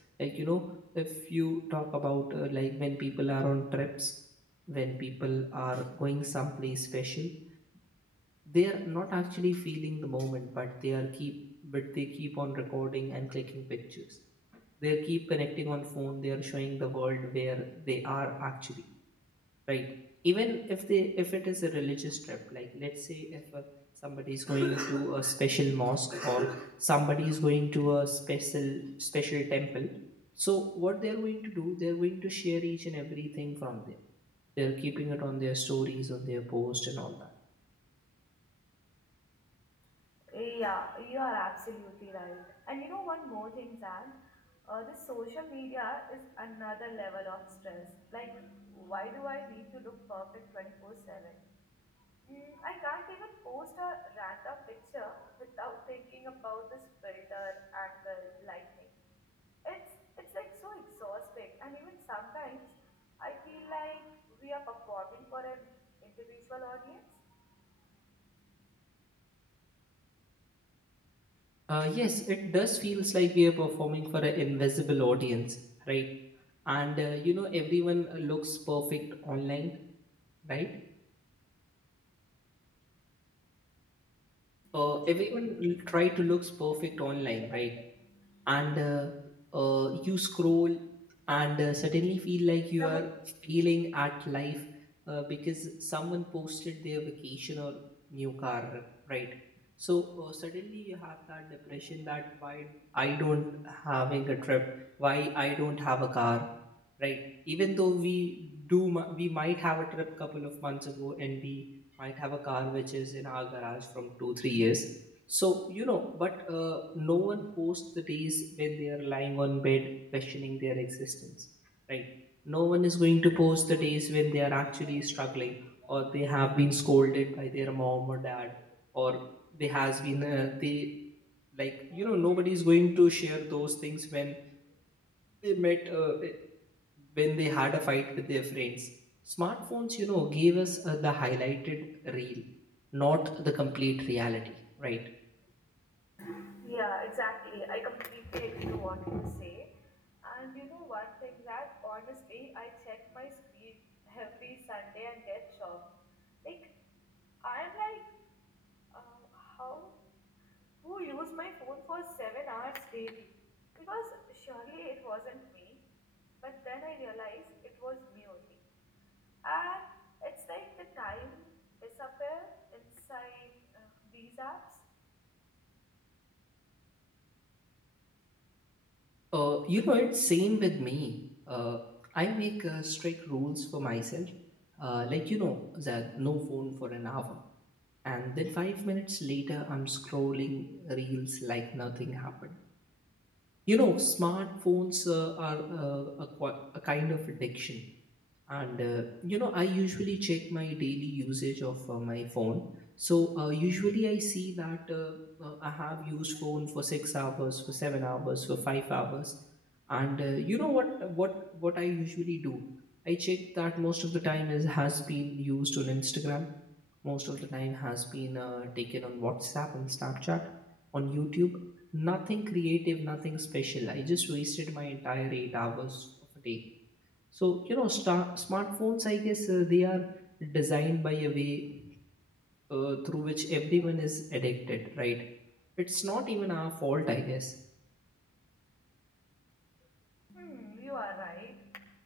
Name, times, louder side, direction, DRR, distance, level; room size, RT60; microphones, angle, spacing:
voice 1, 0.2-0.6 0.9-4.1 4.7-7.3 8.5-11.3 11.6-13.6 14.0-14.1 14.8-18.8 19.7-19.8 20.2-23.6 24.0-29.9 30.4-33.8 34.6-37.1 71.7-75.5 75.9-76.0 76.7-79.7 80.4-80.7 84.7-87.7 88.5-89.1 89.5-90.8 91.3-93.1 93.5-94.6 95.1-97.8 98.1-98.8 99.1-99.2 99.8-104.6 105.0-106.5 107.0-107.2 107.5-111.6 112.0-114.8 115.3-121.3 121.9-122.0 122.4-125.6 125.8-128.6 128.9-129.2 129.5-130.9 131.5-134.4 135.4-136.3 137.1-138.9 139.4-142.4 142.9-145.0 179.3-181.1 181.5-181.8 182.1-184.3 184.8-187.4 188.0-192.5 193.7-196.5 196.8-197.8 198.5-202.6 203.0-209.3 209.9-212.6 213.0-216.5 217.0-220.4 220.9-221.5 221.9-226.0 226.4-226.6 227.4-230.0 230.4-231.6 232.7-235.2 235.8-237.5, left 1 dB, 5° right, -1 dB, 1.6 m, -31 dB
voice 2, 40.3-51.5 52.3-58.9 59.6-62.6 63.2-64.1 64.4-65.7 66.0-67.0 84.6-85.1 88.0-88.5 92.8-93.0 146.2-149.9 150.2-153.8 154.1-155.9 156.4-156.7 157.4-158.2 158.9-163.3 163.7-165.8 166.4-168.6 169.4-169.9 170.2-171.5 171.8-174.7 240.3-241.9, left 1 dB, 15° left, 1 dB, 1.4 m, -42 dB
19.5 x 12.5 x 3.1 m, 0.81 s
head